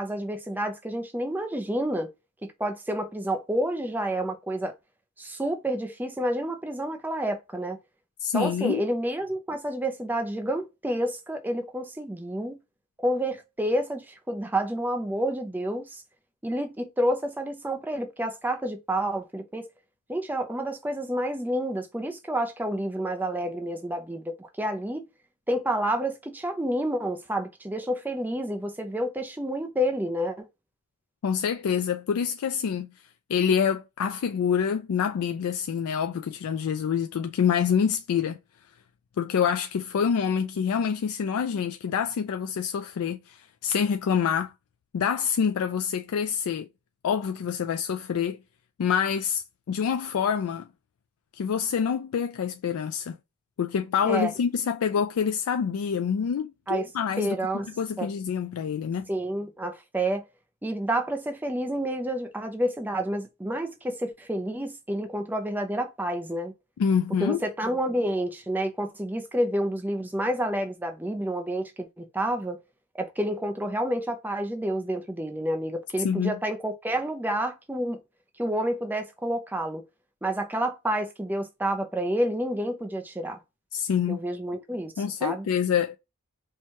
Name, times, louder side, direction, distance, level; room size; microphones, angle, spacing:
voice 1, 0.0-2.1 2.6-4.7 5.2-7.8 8.3-12.6 13.0-16.0 16.4-19.7 20.1-25.1 25.5-30.5 54.0-54.3 56.7-56.9 57.2-57.7 58.0-58.1 59.1-60.2 60.6-66.5 67.2-72.6 72.9-78.0 78.4-79.8 80.2-83.4 84.1-85.5, right 1 dB, 10° right, 0.4 m, -29 dB
voice 2, 8.2-8.8 31.2-32.9 33.3-38.4 39.2-44.5 44.9-46.7 47.0-48.4 48.8-49.4 49.7-50.7 51.4-53.2 53.6-57.4 57.8-59.1 66.8-67.4 76.0-76.3 83.7-84.2 85.0-86.0, left 7 dB, 85° left, 0.3 m, -26 dB
4.4 x 2.3 x 2.8 m
head